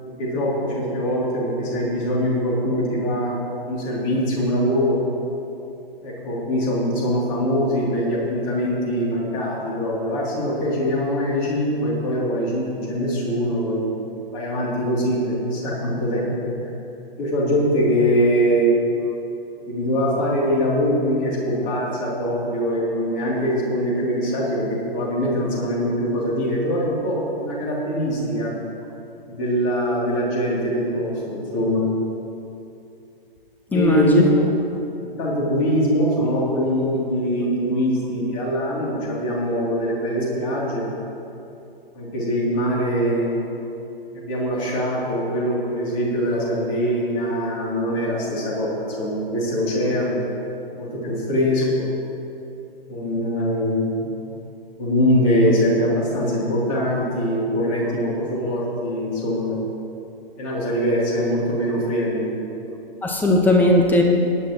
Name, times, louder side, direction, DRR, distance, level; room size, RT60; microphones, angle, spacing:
voice 1, 0.0-3.4 3.7-5.0 6.0-13.9 14.3-16.5 17.2-18.7 19.7-28.5 29.3-31.9 33.7-34.2 35.2-40.9 41.9-43.5 44.1-50.2 50.7-51.9 52.9-54.1 54.8-59.7 60.4-62.4, equal, 35° left, -4 dB, 3.1 m, -23 dB
voice 2, 33.7-34.2 63.0-64.0, left 1 dB, 5° left, 1 dB, 1.0 m, -17 dB
18.0 x 9.7 x 3.1 m, 2.7 s
figure-of-eight pair, 115°, 29 cm